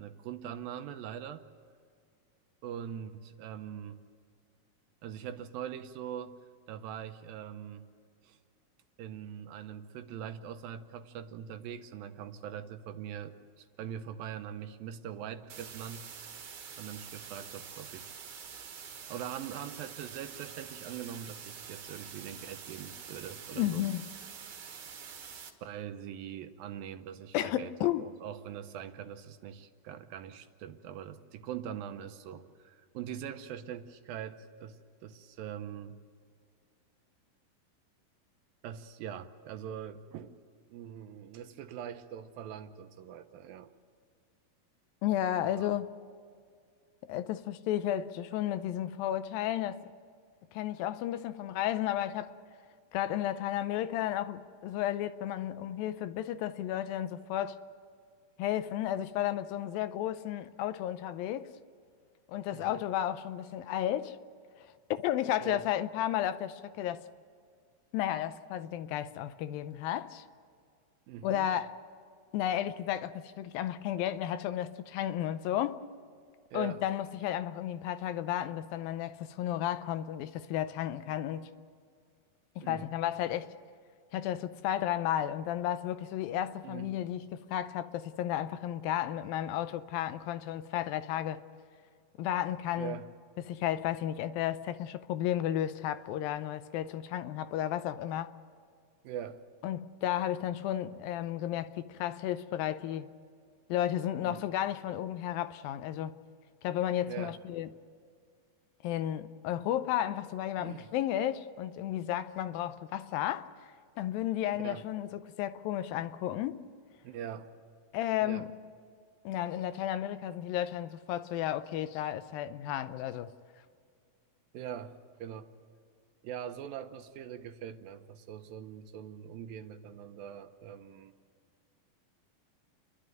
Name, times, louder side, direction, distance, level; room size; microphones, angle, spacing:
voice 1, 0.0-1.4 2.6-4.0 5.0-6.4 6.7-7.9 8.2-8.4 9.0-16.1 16.8-18.1 19.1-23.8 25.6-36.0 38.6-40.4 40.7-43.7 45.4-45.8 62.5-62.8 65.4-65.7 71.1-71.5 76.5-76.8 82.6-82.9 86.6-86.9 92.8-93.1 99.0-99.4 104.2-104.5 107.1-107.4 110.6-110.9 114.6-114.9 117.0-117.5 118.2-118.5 124.5-125.5 126.2-131.1, right 9 dB, 75° right, 2.6 m, -42 dB
sound 1, 15.5-25.5, right 7 dB, 60° right, 2.8 m, -46 dB
voice 2, 23.6-24.1 27.3-28.1 45.0-45.9 47.1-49.9 50.5-52.3 52.9-57.6 58.4-61.5 62.3-64.2 64.6-67.0 67.9-70.2 71.2-71.7 72.3-75.8 76.5-81.5 82.6-83.5 84.1-91.4 92.2-93.0 93.5-98.3 99.6-103.1 103.7-106.2 106.6-107.7 108.8-113.5 114.0-116.6 117.9-118.5 119.3-123.3, left 12 dB, 80° left, 2.3 m, -33 dB
30.0 x 11.5 x 9.1 m
omnidirectional pair, 4.3 m